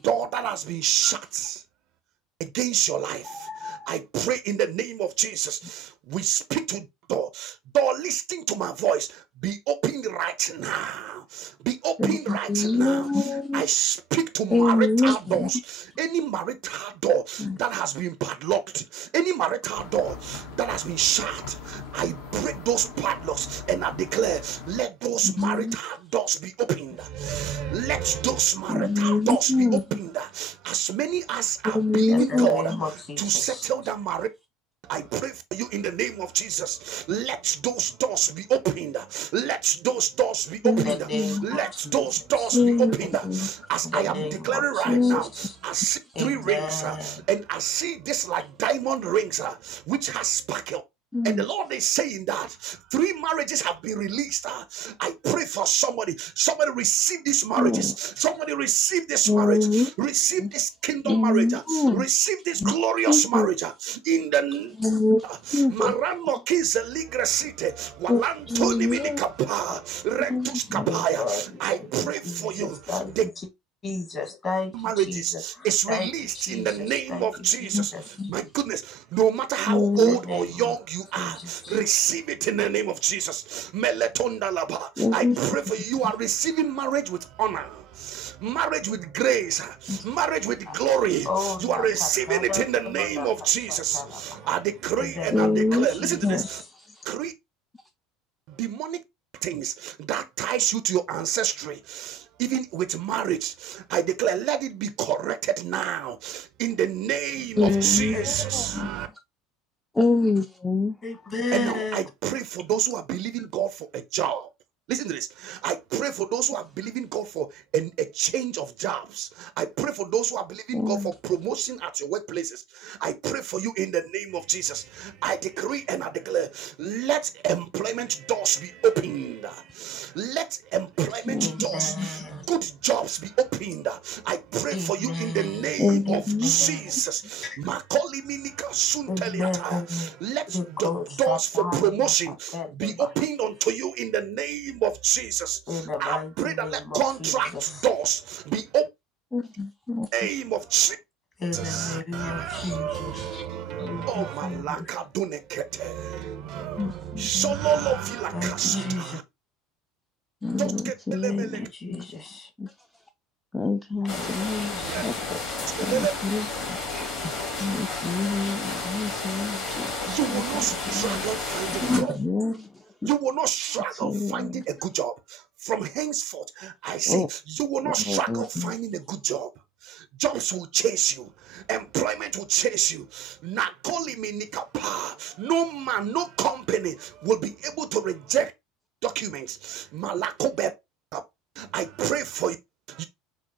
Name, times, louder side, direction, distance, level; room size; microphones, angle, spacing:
voice 1, 0.0-1.6 2.4-32.7 33.2-34.3 34.8-50.8 51.2-64.8 65.2-73.3 74.7-96.6 97.0-97.3 98.5-99.0 99.3-109.1 111.5-113.7 114.1-114.5 114.9-140.9 141.2-148.9 150.1-151.0 151.5-159.2 160.5-161.7 164.8-165.0 165.8-166.2 170.1-172.2 173.1-179.5 179.8-188.5 189.0-190.7 191.1-191.2 191.6-192.6 192.9-193.1, right 10 dB, 55° right, 0.4 m, -27 dB
voice 2, 3.3-3.9 12.0-13.6 14.5-15.5 17.4-17.6 25.2-25.8 28.7-29.8 31.7-32.8 40.6-41.5 42.5-43.0 43.2-43.5 44.9-45.2 51.1-51.5 57.6-57.9 59.3-59.9 60.4-60.5 61.1-62.0 62.6-62.7 63.1-63.5 64.8-65.2 65.5-65.9 68.1-69.2 70.3-70.9 77.7-77.9 78.2-78.3 79.7-80.2 85.0-85.4 89.9-90.0 95.3-95.9 96.2-96.5 96.9-97.0 107.6-108.9 109.9-111.0 120.7-121.1 131.3-131.5 132.0-132.1 135.8-136.5 149.3-150.1 156.8-157.5 158.6-158.9 160.4-162.0 162.6-162.7 163.5-164.8 165.0-165.1 165.8-167.1 167.3-170.4 170.9-171.2 171.5-173.1 174.0-174.6 177.1-177.3 178.1-178.7, left 3 dB, 15° left, 0.3 m, -25 dB
sound 1, 19.7-24.8, left 6 dB, 70° left, 0.7 m, -40 dB
voice 3, 32.1-33.7 35.0-35.1 40.8-42.0 42.4-42.5 43.8-45.5 46.1-47.2 69.7-69.8 70.9-71.4 72.0-73.3 73.8-78.0 79.9-80.7 81.1-81.8 90.7-90.8 91.2-93.3 93.7-94.5 95.0-96.6 108.1-108.2 111.0-112.0 131.4-132.5 134.7-135.8 136.4-137.0 137.4-137.6 139.1-140.1 140.5-142.1 142.5-143.1 145.7-147.8 151.4-153.4 153.8-154.9 158.3-159.2 161.3-162.5 164.0-165.7 167.5-167.7, left 3 dB, 35° left, 1.1 m, -33 dB
sound 2, 164.1-172.0, left 3 dB, 50° left, 1.5 m, -32 dB
4.7 x 2.0 x 2.5 m
figure-of-eight pair, 70°, 0 cm